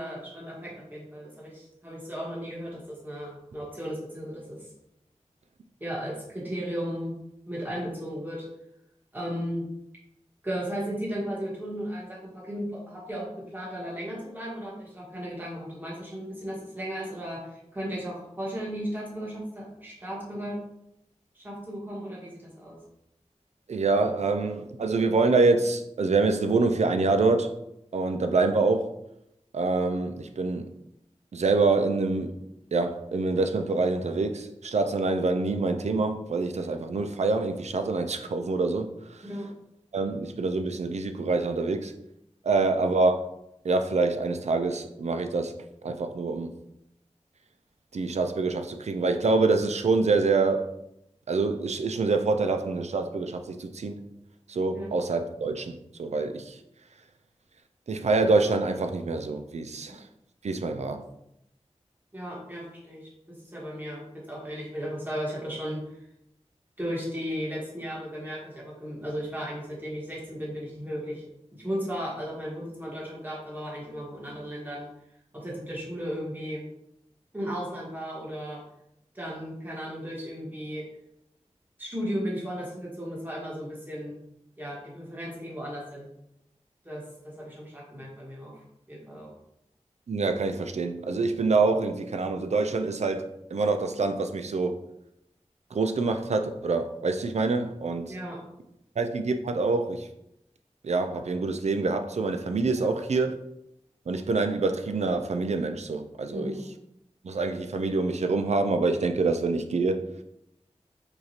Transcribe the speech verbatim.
Spannender spannender Fact auf jeden Fall. Das habe ich habe ich so auch noch nie gehört, dass das 'ne 'ne Option ist, beziehungsweise dass es, ja, als Kriterium mit einbezogen wird. Ähm, genau, das heißt, ihr zieht dann quasi mit Hunden und einem Sack-und-Pack-Kind. Habt ihr auch geplant, da länger zu bleiben oder habt ihr euch noch keine Gedanken gemacht? Du meinst ja schon 'n bisschen, dass es länger ist, oder könnt ihr euch auch vorstellen, die Staatsbürgerschaft Staatsbürgerschaft zu bekommen, oder wie sieht das aus? Ja, ähm, also wir wollen da jetzt also wir haben jetzt 'ne Wohnung für ein Jahr dort und da bleiben wir auch. Ähm, ich bin selber in 'nem ja, im Investmentbereich unterwegs. Staatsanleihen war nie mein Thema, weil ich das einfach null feiere, irgendwie Staatsanleihen zu kaufen oder so. Ja. Ähm, ich bin da so 'n bisschen risikoreicher unterwegs. Äh, aber ja, vielleicht eines Tages mache ich das einfach nur, um die Staatsbürgerschaft zu kriegen, weil ich glaube, das ist schon sehr, sehr also es ist schon sehr vorteilhaft, 'ne Staatsbürgerschaft sich zu ziehen, so Ja. außerhalb der Deutschen, so, weil ich ich feiere Deutschland einfach nicht mehr so, wie's wie's mal war. Ja, ja, verstehe ich. Das ist ja bei mir jetzt auch ähnlich mit der Postale. Ich habe das schon durch die letzten Jahre gemerkt, dass ich einfach gem also ich war eigentlich, seitdem ich sechzehn bin, bin ich nicht mehr wirklich ich wohne zwar also habe meinen Wohnsitz immer in Deutschland gehabt, aber war eigentlich immer in anderen Ländern, ob's jetzt mit der Schule irgendwie im Ausland war oder dann, keine Ahnung, durch irgendwie Studium bin ich woanders hingezogen. Das war immer so 'n bisschen ja, die Präferenzen gehen woanders hin. Das das habe ich schon stark gemerkt bei mir auch, auf jeden Fall auch. Ja, kann ich verstehen. Also, ich bin da auch irgendwie keine Ahnung, so Deutschland ist halt immer noch das Land, was mich so groß gemacht hat oder weißt du, wie ich meine? Und Ja. Halt gegeben hat auch. Ich, ja, habe hier 'n gutes Leben gehabt so. Meine Familie ist auch hier und ich bin ein übertriebener Familienmensch so. Also, Mhm. ich muss eigentlich die Familie um mich herum haben, aber ich denke, dass wenn ich gehe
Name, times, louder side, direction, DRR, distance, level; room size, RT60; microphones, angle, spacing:
voice 1, 0.0-4.7 5.8-7.1 7.5-8.4 9.1-9.7 10.4-20.6 21.3-22.8 39.2-39.5 42.4-42.8 54.7-54.9 62.1-65.9 66.8-71.2 71.5-74.9 75.3-76.7 77.3-78.6 79.1-80.8 81.8-84.2 84.6-86.1 86.8-88.6 88.9-89.3 98.1-98.4 102.8-102.9 106.3-106.7, equal, 15° right, -5 dB, 1.2 m, -35 dB
voice 2, 23.7-27.5 27.9-28.9 29.5-30.7 31.3-32.4 32.7-38.9 39.9-41.9 42.4-43.2 43.6-45.5 45.8-46.5 47.9-50.7 51.3-54.0 54.5-56.6 57.9-60.0 60.4-61.0 90.1-94.8 95.7-98.1 99.0-100.1 100.8-103.4 104.1-106.5 107.2-110.1, right 3 dB, 70° right, 7 dB, 0.4 m, -26 dB
4.6 x 2.4 x 2.7 m, 0.82 s
wide cardioid pair, 65°, 12 cm